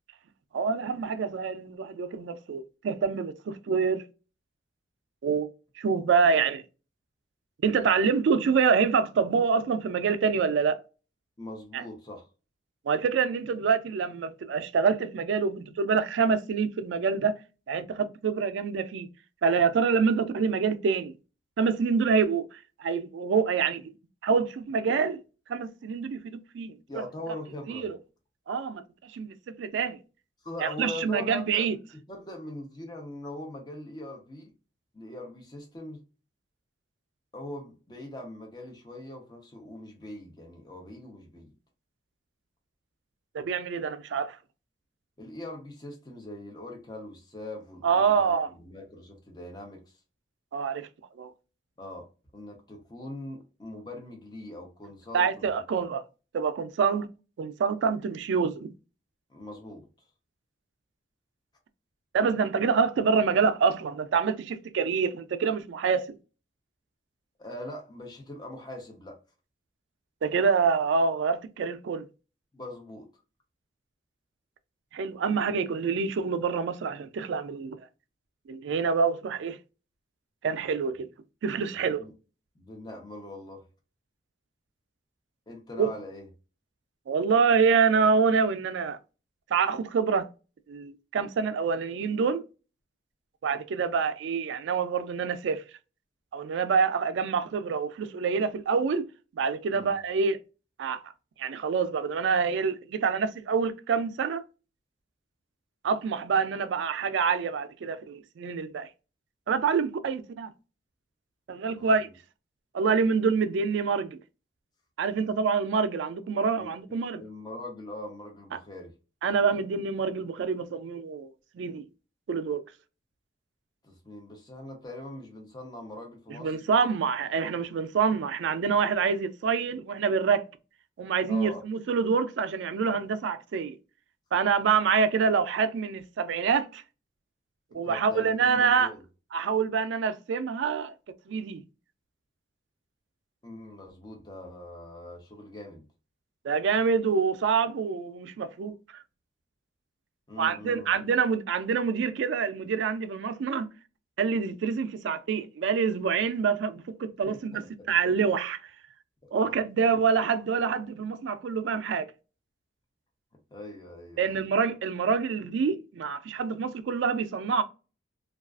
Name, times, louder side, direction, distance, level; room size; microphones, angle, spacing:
voice 1, 0.5-4.0 5.2-5.5 5.8-6.6 7.6-10.8 11.7-11.8 12.9-17.3 17.7-19.1 19.4-21.1 21.6-23.8 24.2-25.2 25.5-26.7 27.7-28.0 28.5-30.0 30.6-31.7 43.3-44.4 47.8-48.5 50.5-50.9 51.2-51.3 55.1-56.0 56.3-57.1 57.4-58.7 62.1-66.0 70.2-72.0 74.9-77.8 78.5-79.6 80.4-81.1 81.4-82.0 85.8-85.9 87.1-89.0 89.5-90.3 90.7-92.4 93.4-95.6 96.3-99.1 99.4-100.4 100.8-101.0 101.4-104.4 105.8-108.9 109.5-110.5 111.5-112.1 112.7-114.2 115.0-117.2 119.2-121.8 122.3-122.6 126.4-130.4 131.0-133.7 134.3-136.8 137.7-138.9 139.3-140.9 141.3-141.6 146.4-149.0 150.4-153.7 154.2-158.6 159.3-162.1 164.2-167.6, right 5 dB, 75° right, 0.3 m, -26 dB
voice 2, 11.4-12.3 26.9-27.9 30.4-31.8 32.1-34.5 34.9-36.0 37.3-41.5 45.2-50.0 51.8-52.1 52.3-55.5 59.3-59.9 67.4-69.2 72.5-73.1 81.7-82.1 82.5-83.6 85.5-86.3 99.7-99.9 111.8-111.9 116.6-116.7 117.0-119.0 123.8-126.5 131.3-131.6 137.8-139.0 143.4-145.9 150.3-151.1 157.3-157.9 159.2-159.6 163.5-164.5, left 1 dB, 20° left, 0.5 m, -42 dB
2.3 x 2.3 x 2.3 m
head